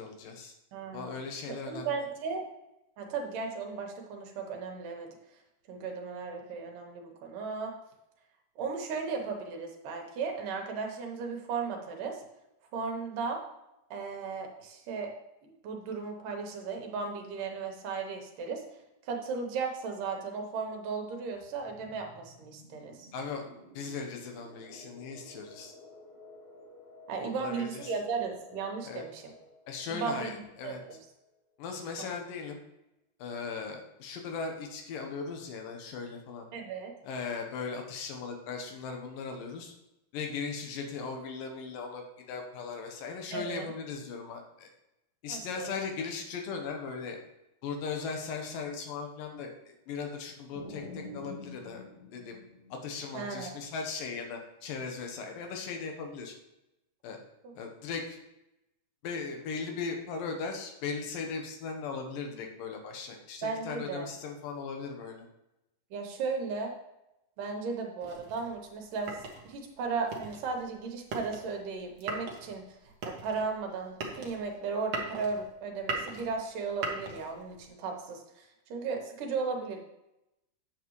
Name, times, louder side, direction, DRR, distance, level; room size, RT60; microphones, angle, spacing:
voice 1, 0.0-0.5 0.9-1.9 23.1-23.4 23.7-25.7 27.2-27.9 28.9-29.0 29.7-30.8 31.6-32.6 33.2-36.5 37.0-39.7 40.1-44.7 45.2-47.2 47.6-51.8 52.1-52.4 52.7-56.3 57.0-57.2 57.6-58.2 59.0-65.3, left 5 dB, 85° left, 3 dB, 2.8 m, -38 dB
voice 2, 0.7-1.2 1.5-2.4 3.0-5.1 5.7-7.7 8.6-12.2 12.7-13.4 13.9-15.1 15.4-18.6 19.1-23.1 27.1-29.3 29.9-30.3 30.6-31.0 32.0-32.2 36.5-36.9 43.3-43.7 45.3-45.8 53.1-53.5 63.4-64.1 65.9-66.8 67.4-69.2 69.4-79.8, right 5 dB, 75° right, 2 dB, 2.7 m, -36 dB
sound 1, 21.3-31.8, left 1 dB, 70° left, 0.5 m, -54 dB
sound 2, 50.5-53.3, left 2 dB, 35° left, 1.7 m, -46 dB
sound 3, 68.0-77.7, right 3 dB, 60° right, 1.5 m, -40 dB
8.7 x 7.4 x 3.1 m, 0.91 s
omnidirectional pair, 3.8 m